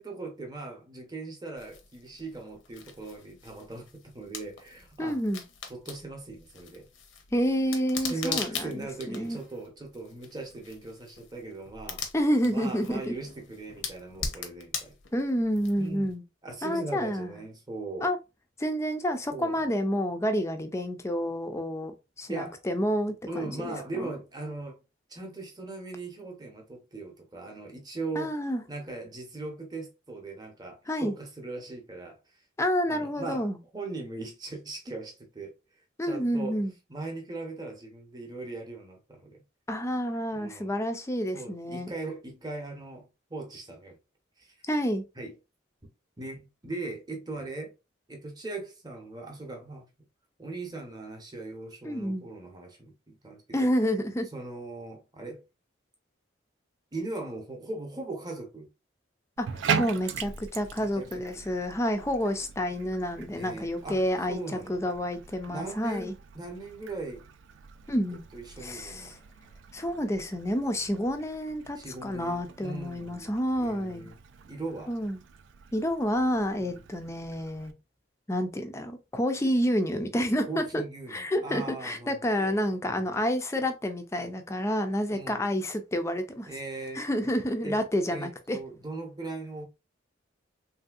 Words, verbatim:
ところってまあ受験したら厳しいかもっていうところにたまたまだったので、あ、うんうん。ほっとしてます今それで。へえ、中そう学生なんになるとですきにちょね。っとちょっと無茶して勉強させちゃったけど、まあまあまあ許してくれみたいな、もうこれでみたいうんうんうんな。ううん。ん。あ、すぐあ、じなんですよゃね。そあ、あ、全然じゃあう。そこまそでもうガリガリ勉強をう。いしなくや、てもって感うん、じでますあ、でか？も、あの、ちゃんと人並みに評点は取ってよとか、あの、一応、あなんか実力テストでなんかあ、は評い。価するらしいから、ああ、なあるの、ほまあ、ど。本人も一応意識はしてて、うちゃんんうんうとん。前に比べたら自分でいろいろやるようになったので、うああ、素晴ん、らしいですそう、一ね。回、一回、あの、放置したのよ。はい。はい。ね。で、えっと、あれ、えっと、千秋さんは、あ、そうか、まあ、お兄さんの話は幼少うのん。頃の話も聞いたんですけど、その、あれ、犬はもうほ、ほぼ、ほぼ家族。あ、もうめちゃくちゃ家めちゃ族くでちゃ。す。はい。保護した犬なんで、なんかえー、余あ、計愛そうな着の。が湧いてます。何は年、い。何年ぐらい、うえっん。と、一緒にいるそうですね。もうよん、ごねん経の ?よん、つか5なっ年。てう思います。ん。はえー、色い。はうん。色は、えっとね、なんて言うんだろう。コーヒー牛乳みたいな。コーヒー牛乳。ああ、なだるほからど。なんかあのアイスラテみたいだから、なうぜかアん。イスって呼ばれてます。えー、ラえ、テじゃなえっくて。と、どのくらいの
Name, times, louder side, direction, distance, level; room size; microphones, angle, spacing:
voice 1, 0.0-5.2 5.7-6.9 8.1-12.0 12.5-14.9 15.8-16.1 16.4-18.1 19.3-19.6 22.3-22.6 23.3-24.8 25.1-28.4 28.7-32.2 32.9-33.5 33.7-35.5 36.0-36.6 36.9-39.4 40.3-40.7 41.3-44.0 44.4-44.5 45.2-45.3 46.2-47.7 48.1-49.9 50.4-53.7 54.3-55.4 56.9-58.7 60.7-61.4 63.3-64.8 65.5-67.2 68.3-69.2 71.8-73.3 73.6-74.2 74.5-75.0 76.6-76.8 80.5-83.1 85.1-85.4 86.5-87.1 87.6-87.8 88.1-89.7, right 3 dB, 20° right, 0.7 m, -39 dB
sound 1, 1.6-16.1, left 6 dB, 80° left, 0.7 m, -41 dB
voice 2, 5.0-5.4 7.3-9.4 12.1-13.1 15.1-16.2 16.6-17.4 18.0-18.2 18.6-21.9 22.2-24.1 28.2-28.6 30.9-31.1 32.6-33.6 36.0-36.7 39.7-41.9 44.7-45.0 51.8-52.2 53.5-54.3 59.4-59.5 59.8-64.4 64.7-66.1 67.9-68.2 68.6-69.2 69.7-74.1 74.9-75.2 75.7-77.7 78.3-80.8 81.1-86.5 86.9-88.6, equal, 15° left, 0.4 m, -29 dB
Bathtub (filling or washing), 59.4-77.7, right 6 dB, 70° right, 0.3 m, -40 dB
3.2 x 2.6 x 2.3 m
head